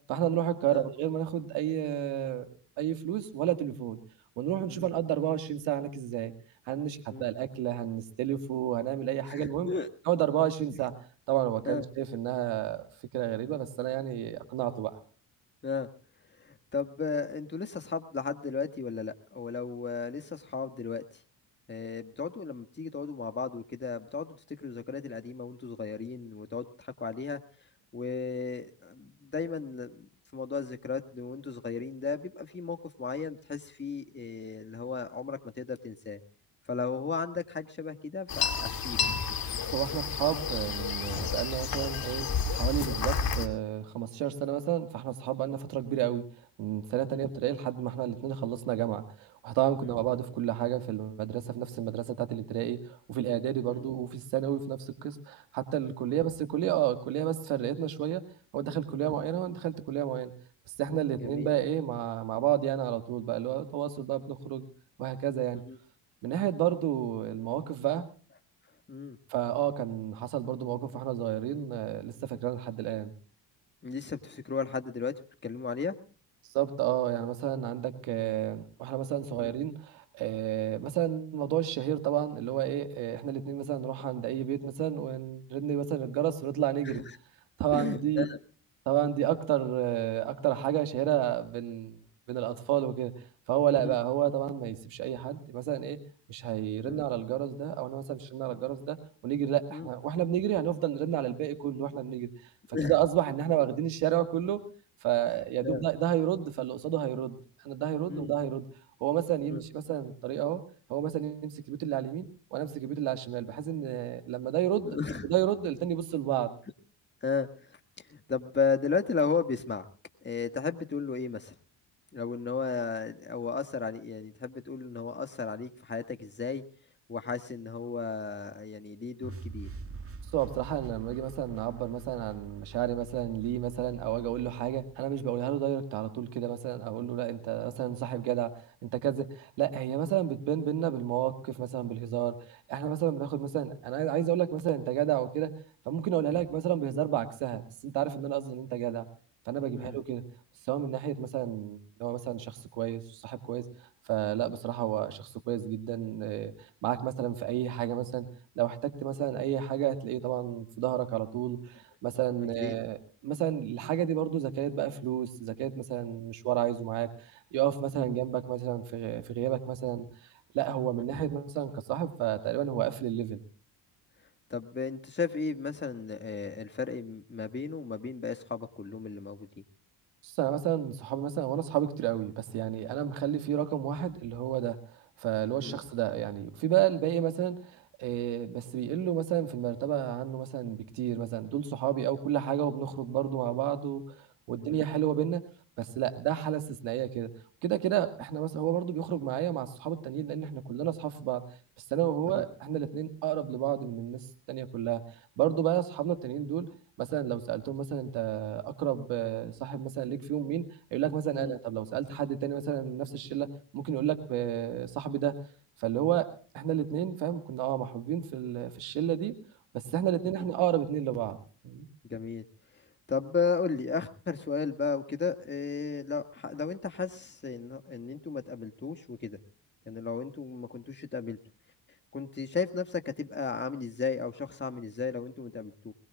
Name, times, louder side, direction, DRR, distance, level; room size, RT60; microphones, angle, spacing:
voice 1, 0.1-2.4 2.8-4.0 4.4-6.3 6.7-9.7 10.1-10.9 11.3-12.9 13.1-15.0 39.6-46.2 46.6-52.8 53.1-58.2 58.5-60.3 60.8-64.7 65.0-65.6 66.2-68.1 69.3-73.1 76.5-87.0 87.6-88.3 88.9-92.0 92.3-93.1 93.5-96.0 96.3-99.0 99.2-102.3 102.8-104.6 105.0-107.4 107.6-108.6 109.0-110.6 110.9-115.0 115.2-116.6 130.3-138.5 138.8-145.5 145.9-149.1 149.5-150.2 150.7-153.6 154.1-156.5 156.8-158.3 158.6-163.0 163.2-167.1 167.5-170.1 170.5-173.4 180.2-184.8 185.2-195.4 195.8-197.3 197.6-201.4 201.9-204.2 204.5-205.0 205.4-206.7 207.0-210.6 210.9-213.5 213.7-215.3 215.8-216.3 216.5-219.3 219.9-221.4 221.6-221.9, right 12 dB, 90° right, 8 dB, 2.0 m, -31 dB
voice 2, 9.3-9.9 11.7-11.8 15.6-15.9 16.4-21.0 21.7-27.4 27.9-36.2 36.7-39.0 47.1-47.3 49.8-50.0 53.7-53.9 59.0-59.1 61.2-61.5 65.5-65.8 68.9-69.2 73.8-75.1 75.4-76.0 79.4-79.5 86.8-87.0 87.7-88.4 93.7-94.0 96.8-97.0 98.5-98.6 99.7-99.9 102.7-102.9 105.6-105.8 108.1-108.3 109.4-109.6 114.8-115.3 117.2-117.8 118.1-119.8 120.2-121.5 122.1-126.6 127.1-129.7 149.8-150.0 162.4-162.7 167.9-168.0 171.1-171.2 174.5-179.5 185.6-185.8 194.6-194.8 202.3-202.4 211.3-211.6 222.1-222.4 223.1-229.4 229.9-231.4 232.1-235.9, left 5 dB, 25° left, 8 dB, 1.8 m, -34 dB
sound 1, 38.3-43.5, left 6 dB, 50° left, 2.4 m, -31 dB
sound 2, 129.2-135.4, right 4 dB, 30° right, 1.8 m, -46 dB
22.0 x 21.0 x 2.4 m, 0.41 s
cardioid pair, 85°, 43 cm